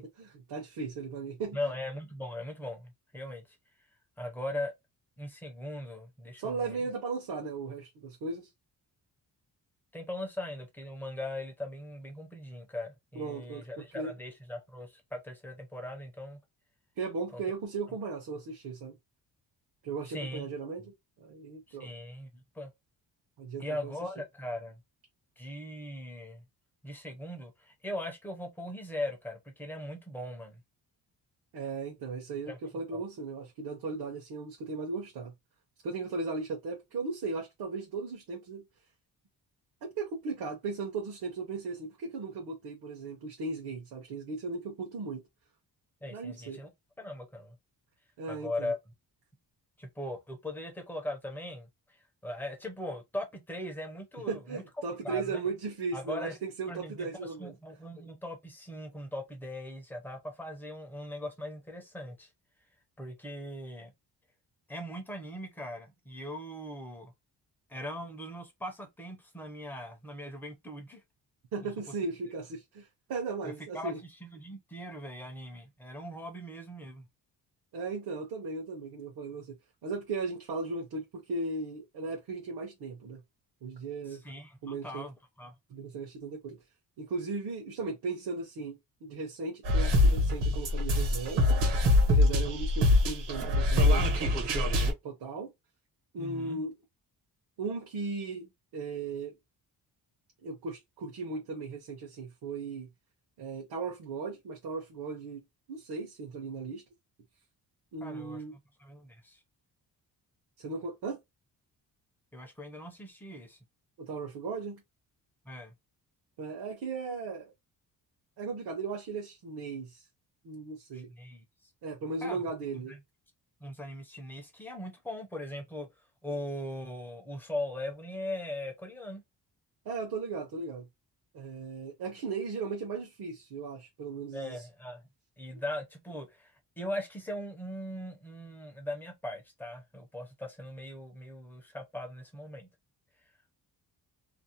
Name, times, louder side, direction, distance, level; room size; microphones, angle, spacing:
voice 1, 0.0-1.6 6.4-8.5 13.1-13.6 13.9-14.1 17.0-19.0 19.8-20.8 21.2-21.9 23.4-23.9 31.5-35.3 35.8-38.6 39.8-45.2 46.1-46.6 48.2-48.7 54.3-57.5 71.5-74.0 77.7-79.6 79.8-83.2 83.6-84.2 84.6-85.1 85.7-86.6 87.0-91.5 92.1-94.6 95.0-95.5 96.1-96.7 97.6-99.4 100.4-102.9 103.4-105.4 105.7-106.8 107.9-108.5 110.6-111.2 114.0-114.8 116.4-117.5 118.4-120.1 120.4-121.1 121.8-123.0 129.9-130.9 131.3-134.7 135.5-135.6, right 4 dB, 65° right, 0.7 m, -37 dB
voice 2, 1.5-3.6 4.2-4.7 5.2-6.9 9.9-16.4 17.3-17.4 20.1-20.5 20.8-20.9 21.7-22.7 23.6-24.8 25.4-26.4 26.8-30.6 32.5-32.6 32.9-33.0 46.0-46.7 47.0-47.6 48.3-48.8 49.8-54.6 55.0-55.4 55.9-56.4 56.7-62.3 63.0-63.9 64.7-67.1 67.7-71.0 71.6-71.7 73.4-73.9 74.2-77.1 84.1-85.5 96.2-96.6 108.0-108.4 108.8-109.4 112.3-113.6 115.5-115.7 120.9-121.4 122.2-122.4 122.9-123.0 123.6-125.9 126.2-129.2 134.3-135.0 135.4-136.5 136.8-142.7, left 1 dB, 5° left, 0.5 m, -40 dB
sound 1, 89.6-94.9, left 1 dB, 85° right, 1.1 m, -24 dB
2.5 x 2.0 x 2.8 m
wide cardioid pair, 180°, 40 cm